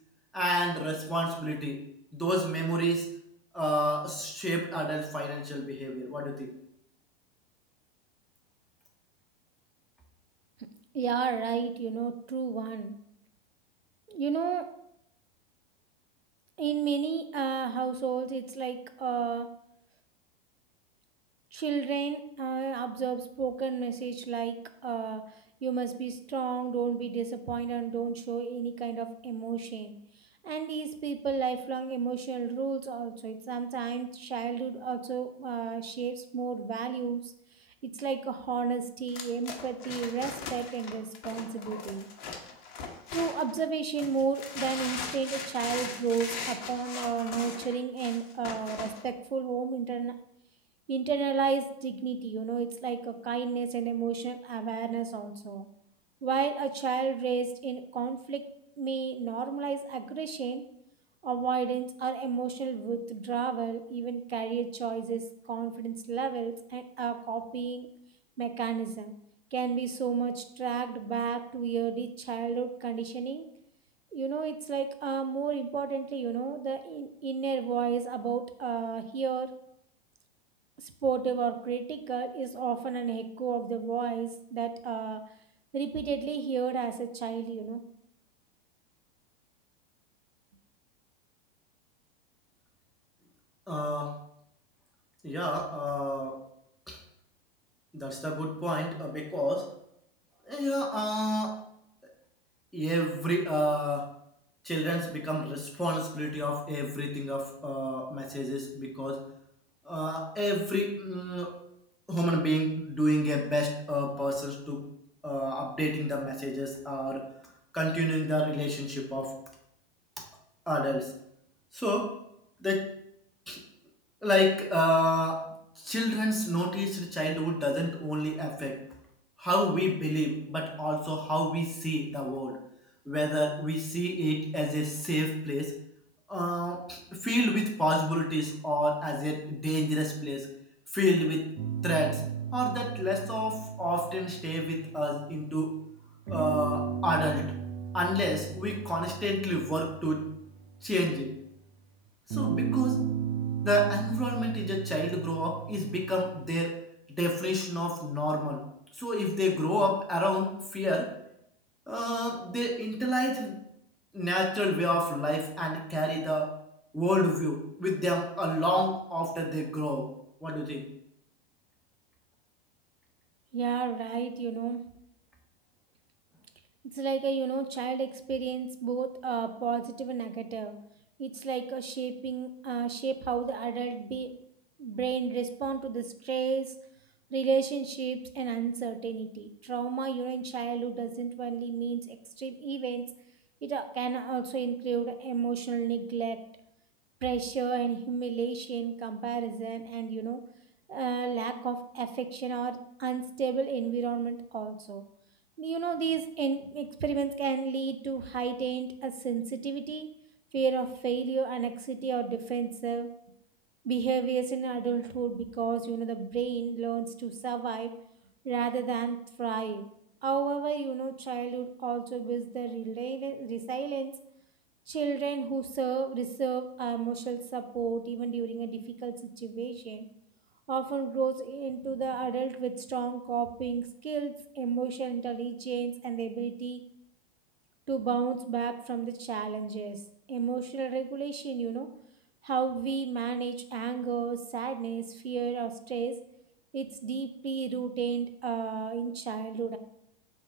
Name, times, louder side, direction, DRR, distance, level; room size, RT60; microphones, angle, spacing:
voice 1, 0.3-1.8 2.1-3.1 3.5-6.5 93.7-94.1 95.2-96.4 96.9-97.0 97.9-99.7 100.5-101.6 102.7-104.1 104.6-109.2 109.8-111.5 112.1-114.8 115.2-117.2 117.7-119.3 120.7-121.1 121.7-122.1 122.6-122.9 123.5-123.6 124.2-125.5 125.7-128.8 129.4-132.6 133.0-135.7 136.3-140.5 140.9-141.5 141.8-142.2 142.5-145.7 146.3-147.5 147.9-150.2 150.8-151.3 152.3-153.0 153.6-156.8 157.1-158.6 159.0-161.1 161.9-163.6 164.1-166.5 166.9-170.1 170.4-170.8, equal, ahead, -2 dB, 1.4 m, -29 dB
voice 2, 10.9-12.9 14.1-14.7 16.6-19.5 21.5-24.6 24.8-29.9 30.4-37.3 37.8-42.1 43.1-50.1 50.9-55.7 56.2-58.4 58.8-60.6 61.2-67.9 68.4-69.1 69.5-73.5 74.1-79.5 80.8-85.2 85.7-87.8 173.5-174.8 176.9-180.7 181.2-184.4 184.8-186.8 187.3-193.0 193.6-196.4 197.2-200.4 200.9-205.0 205.6-210.1 210.5-213.1 213.8-217.9 218.4-219.9 220.2-224.1 224.9-230.1 230.7-236.8 237.9-240.0 240.3-241.9 242.4-246.2 246.7-249.8, right 6 dB, 85° right, 9 dB, 0.6 m, -32 dB
sound 1, 39.1-43.6 44.0-49.0, left 5 dB, 50° left, 1.2 m, -39 dB
sound 2, 141.6-145.5 146.3-151.4 152.3-156.5, right 8 dB, 50° right, 1.0 m, -35 dB
4.9 x 4.1 x 5.1 m, 0.75 s
figure-of-eight pair, 95°, 30 cm